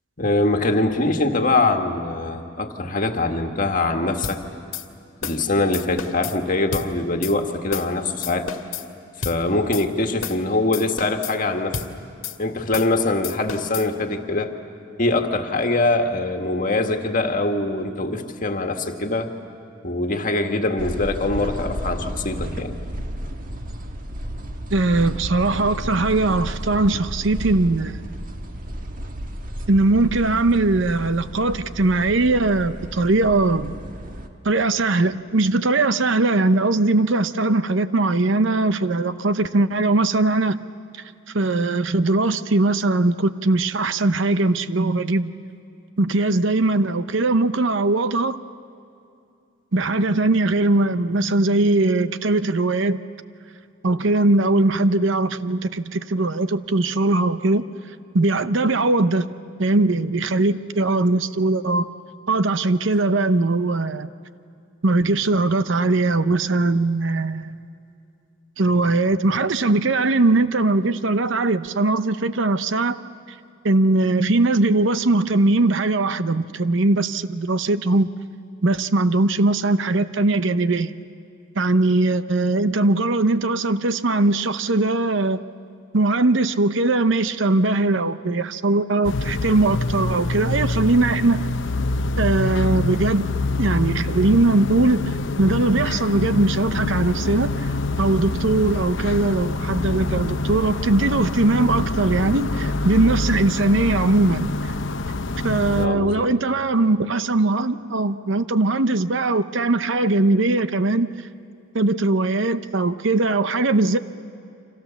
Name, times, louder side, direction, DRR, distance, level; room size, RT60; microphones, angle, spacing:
voice 1, 0.2-4.4 5.2-8.5 9.2-11.8 12.4-14.5 15.0-19.3 19.8-22.8 105.8-106.3, left 2 dB, 40° left, 4 dB, 1.8 m, -23 dB
sound 1, 4.2-4.4 4.7-4.9 5.2-5.4 5.7-6.4 6.7-6.9 7.2-7.3 7.7-7.9 8.2-8.9 9.2-9.4 9.7-9.9 10.2-10.4 10.7-11.4 11.7-11.9 12.2-12.4 12.7-12.9 13.2-13.9, left 6 dB, 75° left, 1.7 m, -31 dB
sound 2, 20.8-34.3, equal, 40° right, 1.6 m, -33 dB
voice 2, 24.7-28.0 29.7-33.8 34.4-40.6 41.3-45.4 46.0-48.4 49.7-53.0 53.8-57.7 58.1-59.3 59.6-61.9 62.3-64.1 64.8-67.6 68.6-73.0 73.6-78.1 78.6-80.9 81.6-85.4 85.9-91.4 92.2-93.3 93.6-97.7 98.0-104.7 105.4-111.1 111.7-114.0, right 2 dB, 65° right, 12 dB, 0.8 m, -20 dB
sound 3, 89.1-105.9, left 2 dB, 60° left, 0.8 m, -26 dB
30.0 x 26.0 x 7.2 m, 2.6 s
head